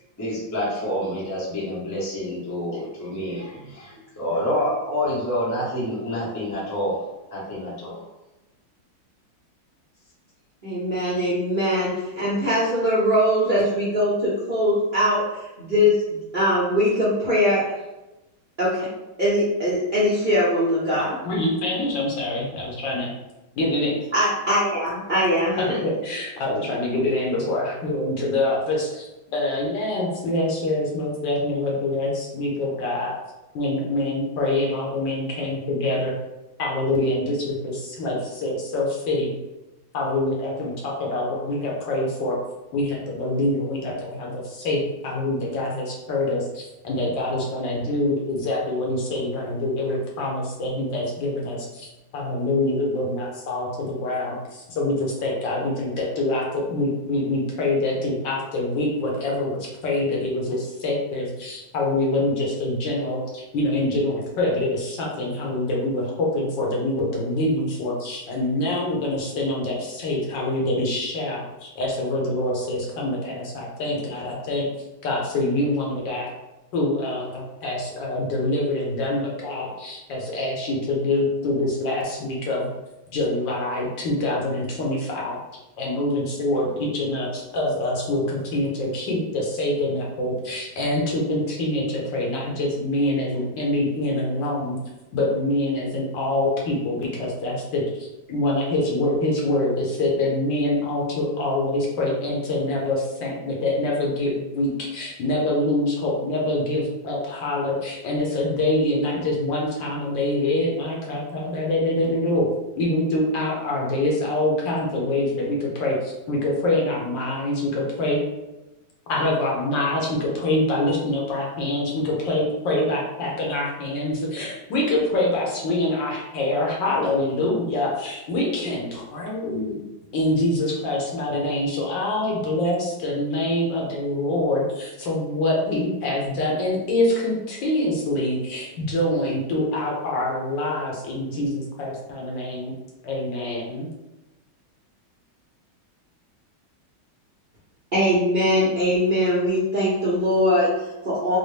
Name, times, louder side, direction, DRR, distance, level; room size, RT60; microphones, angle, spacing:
voice 1, 0.2-7.0 7.3-8.1, left 1 dB, 20° left, -7 dB, 0.4 m, -27 dB
voice 2, 10.6-16.0 16.3-17.8 18.6-18.9 19.2-21.2 24.1-25.8 147.9-151.4, equal, 50° right, -11 dB, 0.6 m, -21 dB
voice 3, 21.0-23.1 23.6-23.9 25.6-29.0 29.3-33.1 33.5-36.1 36.6-38.2 38.4-39.4 39.9-42.4 42.7-51.9 52.1-54.4 54.8-71.4 71.8-74.7 75.0-76.3 76.7-82.7 83.1-85.4 85.8-94.8 95.1-97.8 98.3-112.4 112.8-116.0 116.3-118.2 119.1-129.8 130.1-142.7 143.0-143.9, left 1 dB, 70° left, -2 dB, 1.4 m, -25 dB
4.0 x 2.1 x 3.2 m, 1.0 s
omnidirectional pair, 2.3 m